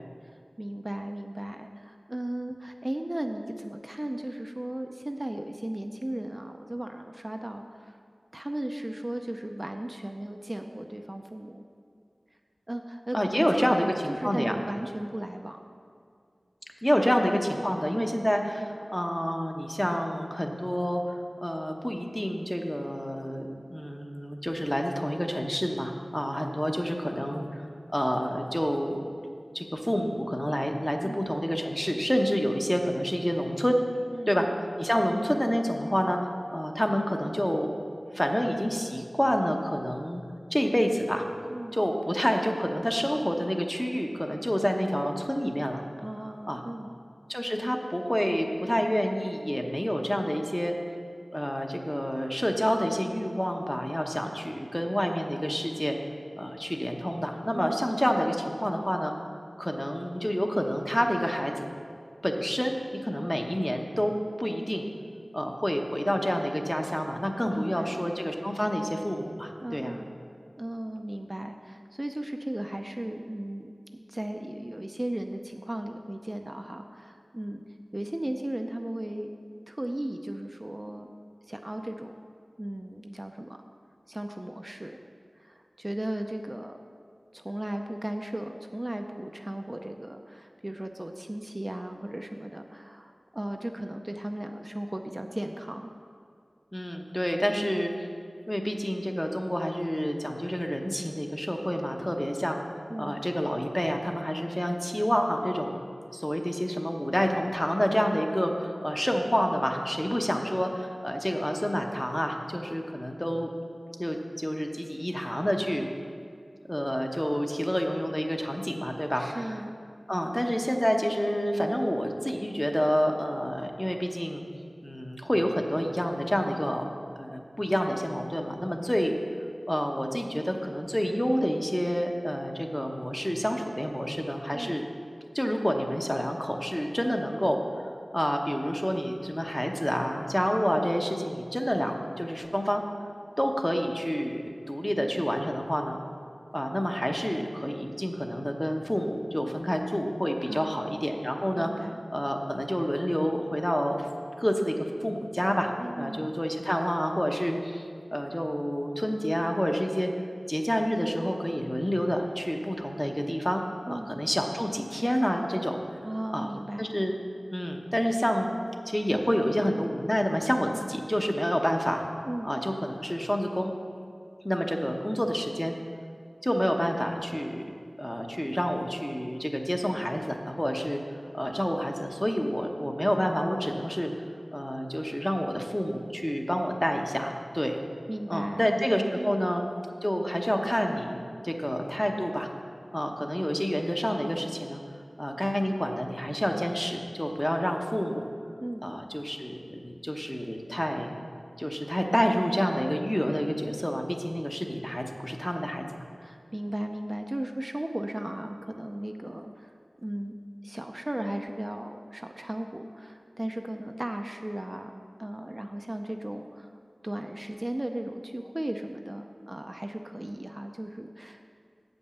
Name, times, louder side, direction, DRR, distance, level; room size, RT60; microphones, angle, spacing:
voice 1, 0.2-8.0 8.3-11.6 12.7-15.6 16.9-17.2 18.0-18.3 31.0-31.3 34.1-34.4 41.5-41.7 46.0-46.9 57.5-57.9 67.5-68.0 69.6-70.2 70.6-77.6 77.9-79.3 79.7-81.1 81.5-82.1 82.6-83.6 84.1-85.0 85.4-86.8 87.3-95.9 102.9-103.2 119.1-119.8 134.5-134.7 150.5-151.0 151.6-151.9 155.8-156.3 163.9-164.1 166.0-166.9 172.2-172.5 188.1-188.7 189.1-189.3 198.6-198.8 206.2-209.7 210.0-210.4 210.6-214.9 215.2-216.7 217.0-221.4, right 1 dB, 30° right, 4 dB, 0.5 m, -36 dB
voice 2, 13.1-14.6 16.8-27.5 27.9-29.1 29.5-33.8 34.3-34.5 34.8-37.8 38.1-40.2 40.5-41.2 41.7-45.8 46.5-46.6 47.3-50.8 51.3-56.0 56.4-59.1 59.6-61.7 62.2-64.8 65.3-70.0 96.7-97.9 98.5-102.6 103.0-105.8 106.1-113.5 114.0-115.9 116.7-119.6 120.1-124.4 124.8-126.8 127.2-129.1 129.7-134.8 135.3-137.6 138.1-142.8 143.4-146.0 146.5-151.7 152.1-154.1 154.4-157.8 158.1-160.1 160.5-163.6 163.9-165.8 166.3-166.5 166.8-167.2 167.5-168.5 168.9-172.0 172.4-173.7 174.4-175.8 176.4-177.7 178.0-184.1 184.5-187.8 188.3-189.7 190.0-192.5 192.9-194.8 195.2-198.3 198.8-201.1 201.6-205.9, equal, 15° left, 3 dB, 0.9 m, -28 dB
7.7 x 5.3 x 7.0 m, 2.2 s
wide cardioid pair, 40°, 0 cm